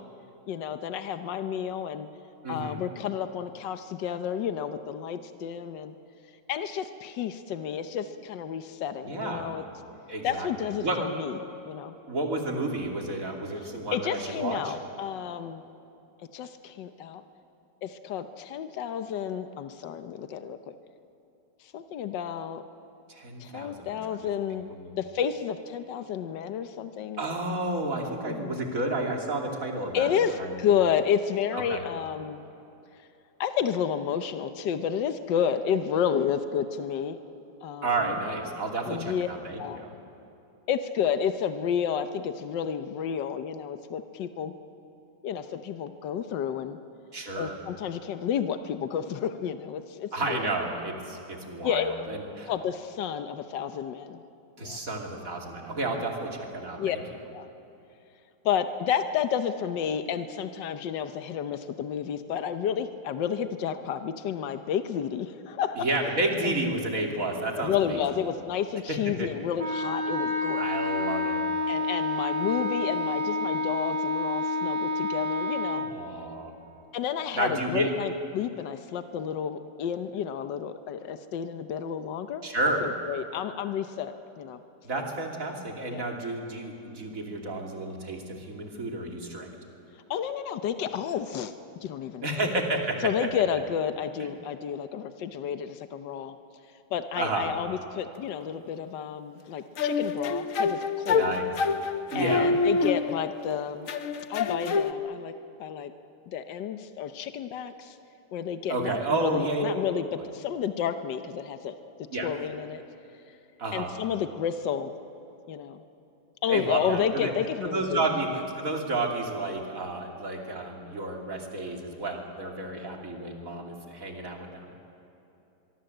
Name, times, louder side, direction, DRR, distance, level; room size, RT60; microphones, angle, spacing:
voice 1, 0.5-2.1 2.5-5.9 6.5-9.6 10.2-11.4 11.7-11.9 13.9-15.6 16.2-17.2 17.8-20.6 21.6-22.6 23.4-24.7 25.0-27.2 28.0-28.6 29.9-32.4 33.4-37.2 37.6-38.1 38.8-39.3 39.6-39.8 40.7-44.5 45.2-46.8 47.4-50.5 51.6-51.9 52.5-54.2 54.6-54.8 56.0-56.1 56.8-57.0 57.3-57.5 58.4-65.8 66.4-66.5 67.6-70.6 71.7-75.8 76.9-82.4 82.8-84.6 84.9-85.1 85.9-86.1 90.1-91.5 91.8-92.4 93.0-96.3 96.9-101.4 102.1-103.9 104.3-105.3 105.6-105.9 106.3-108.0 108.3-111.7 112.2-112.8 113.7-114.9 115.5-115.8 116.4-118.0, left 8 dB, 80° left, 9 dB, 1.5 m, -31 dB
voice 2, 2.4-2.8 9.0-9.5 10.1-10.5 10.8-11.0 12.1-14.7 23.1-24.0 24.5-24.9 27.2-30.6 31.5-31.8 37.8-39.9 47.1-47.6 50.1-52.5 54.6-57.0 65.8-68.0 68.9-69.3 70.6-71.4 75.7-76.5 77.3-77.9 82.4-82.9 84.8-89.5 92.2-93.1 97.2-97.5 101.1-101.5 102.1-102.5 108.7-109.7 110.2-110.3 112.1-112.3 113.6-113.9 116.5-117.3 117.6-124.6, right 2 dB, 50° right, 1 dB, 3.3 m, -31 dB
Wind instrument woodwind instrument, 69.6-75.9, left 2 dB, 20° left, 1.5 m, -29 dB
sound 1, 99.8-103.5 103.9-104.9, left 4 dB, 55° left, 1.2 m, -27 dB
24.5 x 23.0 x 7.9 m, 2.8 s
omnidirectional pair, 1.9 m